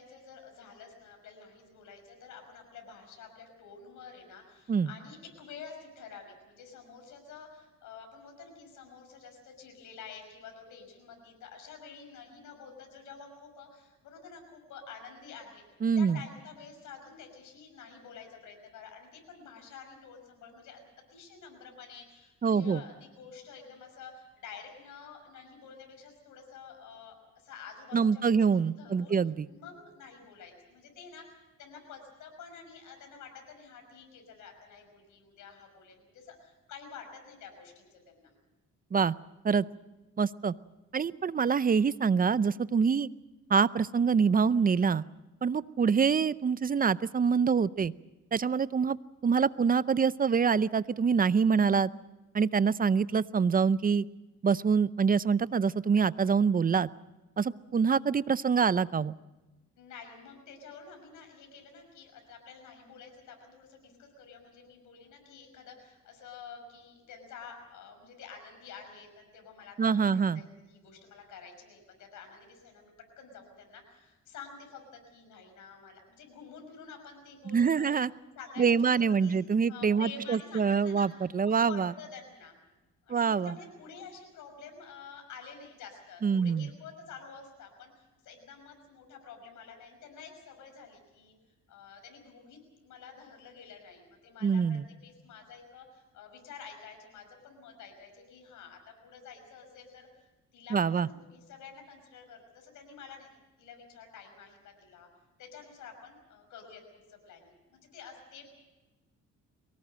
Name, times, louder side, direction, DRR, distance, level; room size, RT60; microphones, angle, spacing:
voice 1, 0.0-15.6 16.0-20.8 21.1-28.4 28.8-29.2 29.5-38.3 59.8-78.0 78.4-81.1 81.4-82.5 83.0-91.3 91.7-100.3 100.5-103.3 103.6-105.1 105.4-108.5, left 6 dB, 80° left, 4 dB, 5.8 m, -49 dB
voice 2, 15.8-16.2 22.4-22.8 27.9-29.5 38.9-39.1 39.4-39.6 40.2-40.5 40.9-43.1 43.5-45.0 45.4-47.9 48.3-49.0 49.2-51.9 52.3-54.0 54.4-56.9 57.4-59.1 69.8-70.4 77.5-78.1 78.6-81.9 83.1-83.5 86.2-86.7 94.4-94.8 100.7-101.1, right 6 dB, 30° right, 17 dB, 0.6 m, -25 dB
23.0 x 18.0 x 7.6 m, 1.1 s
cardioid pair, 90°, 30 cm